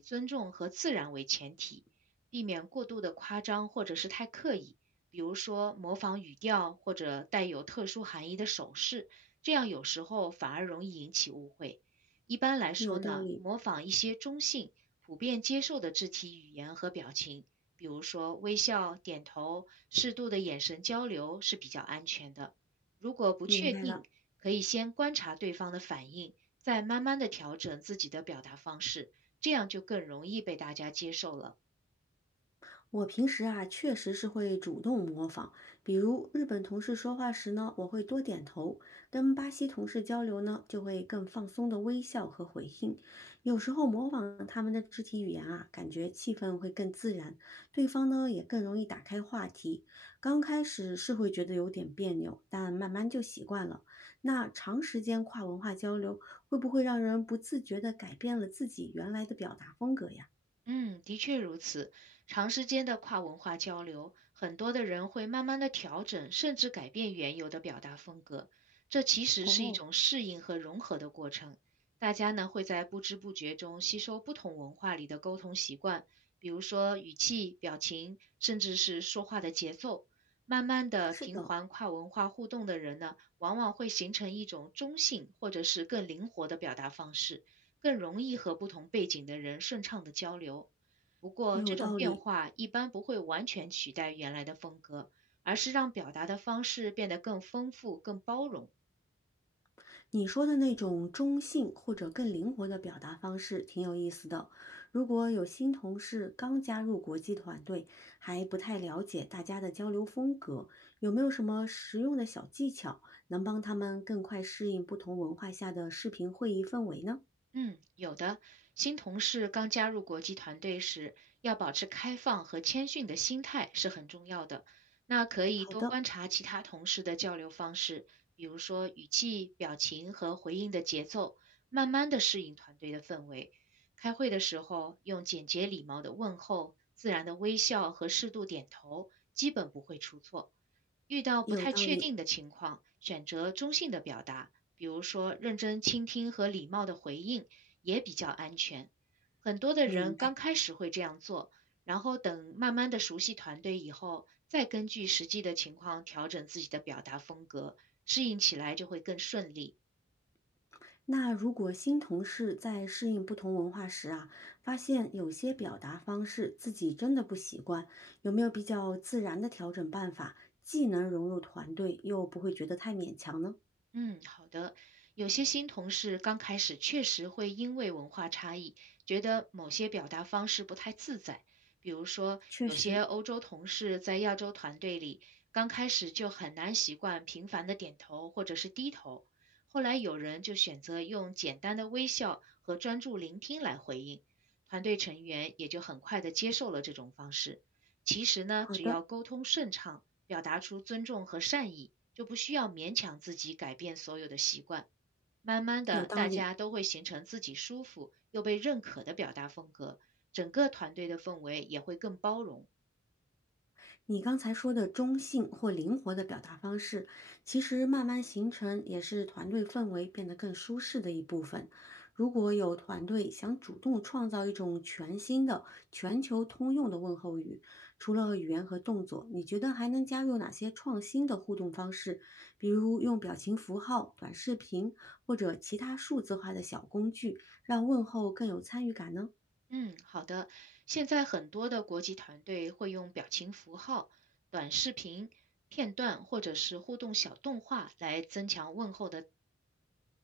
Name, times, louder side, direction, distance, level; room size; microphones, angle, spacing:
voice 1, 0.0-1.8 2.3-4.7 5.1-11.7 12.3-14.7 15.1-17.4 17.8-22.5 23.0-24.0 24.4-26.3 26.6-29.0 29.4-31.5 60.7-64.1 64.4-68.4 68.9-71.6 72.0-76.0 76.4-80.0 80.5-83.1 83.4-87.4 87.8-90.6 91.2-95.0 95.5-98.7 117.5-124.8 125.1-128.0 128.4-131.3 131.7-133.5 134.0-136.7 137.0-139.0 139.4-140.4 141.1-144.5 144.8-148.9 149.4-151.4 151.9-154.2 154.5-157.7 158.1-159.7 173.9-181.4 181.8-189.2 189.7-194.2 194.7-197.6 198.1-200.0 200.3-201.9 202.2-204.8 205.4-208.1 208.3-209.9 210.3-212.7 239.7-244.0 244.5-245.3 245.7-249.2, right 5 dB, 40° right, 0.4 m, -36 dB
voice 2, 12.8-13.4 23.5-24.0 32.6-60.3 69.5-69.8 81.1-81.5 91.5-92.2 99.8-117.2 125.8-125.9 141.5-142.0 149.9-150.3 160.8-173.6 182.5-183.0 198.7-199.0 205.9-206.4 213.8-239.3, left 1 dB, 15° left, 0.5 m, -35 dB
2.8 x 2.6 x 2.7 m
head